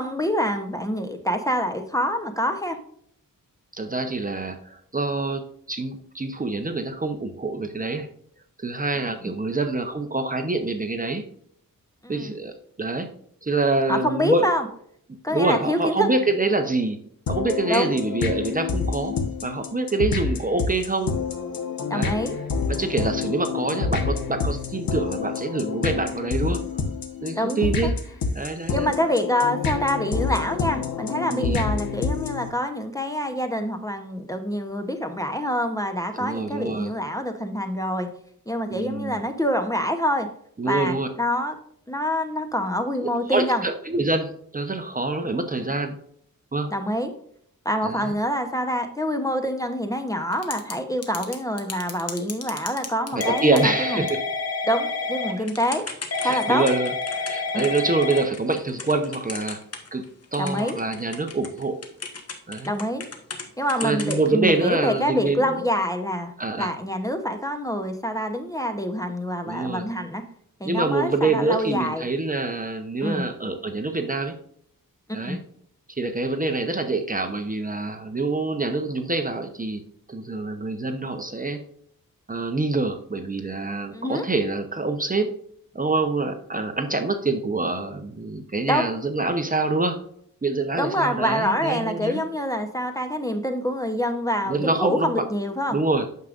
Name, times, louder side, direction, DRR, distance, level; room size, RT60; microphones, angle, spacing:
voice 1, 0.0-2.8 12.0-12.3 13.9-14.7 15.2-16.1 17.7-18.0 21.9-22.4 27.3-27.9 28.7-38.1 38.5-40.3 40.6-41.5 41.9-43.6 46.7-47.1 47.6-54.0 54.6-55.8 56.2-56.7 57.5-57.6 60.4-60.8 62.7-63.0 63.6-70.2 70.6-72.0 73.0-73.3 75.1-75.4 83.9-84.3 88.7-88.9 90.8-95.8, equal, 10° left, 5 dB, 0.8 m, -26 dB
voice 2, 3.7-8.1 8.6-11.3 12.1-12.5 12.8-13.1 13.4-14.5 15.3-17.0 17.3-19.2 19.4-21.1 21.9-22.1 22.7-26.6 27.2-27.9 28.3-28.9 31.3-31.6 36.2-36.9 38.7-39.2 40.6-41.1 43.0-46.0 46.5-46.7 47.8-48.1 53.1-54.2 55.4-55.5 56.2-59.6 59.9-60.0 60.3-61.8 62.5-62.7 63.8-65.6 66.4-66.7 69.4-69.8 70.6-74.3 75.1-75.4 75.9-79.8 80.1-81.6 82.3-85.3 85.7-90.0 90.4-92.2 94.5-95.2 95.7-96.1, right 3 dB, 25° right, 6 dB, 0.8 m, -26 dB
sound 1, 17.3-32.5, left 5 dB, 85° left, 1.2 m, -28 dB
Typing / Telephone, 50.3-50.7 51.0-60.0 60.3-63.4 63.7-64.3, left 4 dB, 45° left, 1.2 m, -30 dB
9.3 x 6.5 x 2.5 m, 0.65 s
wide cardioid pair, 145°, 34 cm